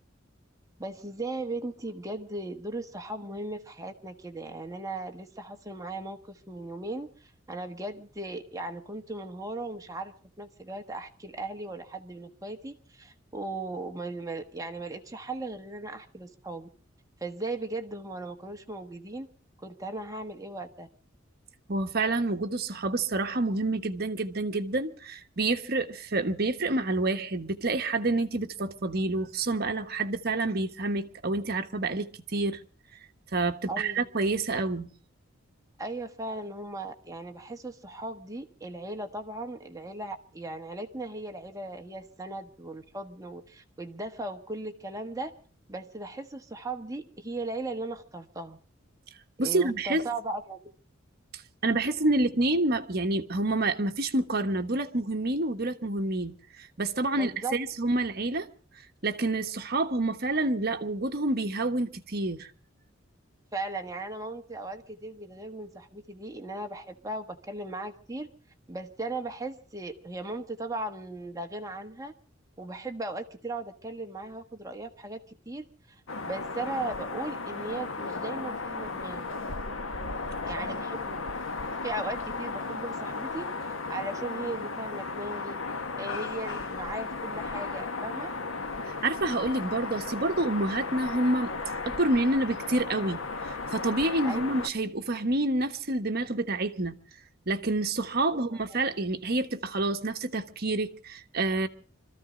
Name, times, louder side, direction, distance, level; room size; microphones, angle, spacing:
voice 1, 0.8-16.7 17.2-19.3 19.6-20.9 33.7-34.1 35.8-45.3 45.7-48.6 49.4-50.7 57.1-57.6 63.5-68.3 68.7-72.1 72.6-75.2 75.4-79.3 80.4-81.2 81.8-83.5 83.9-85.6 85.9-88.3 94.2-94.5 98.3-98.4, right 2 dB, 15° right, 1.4 m, -37 dB
voice 2, 21.7-32.6 33.3-34.9 49.4-50.0 51.3-58.5 59.0-62.5 88.8-91.5 91.8-96.9 97.5-101.7, right 2 dB, 50° right, 1.3 m, -28 dB
sound 1, 76.1-94.7, left 3 dB, 85° left, 1.2 m, -35 dB
25.5 x 14.5 x 3.8 m
head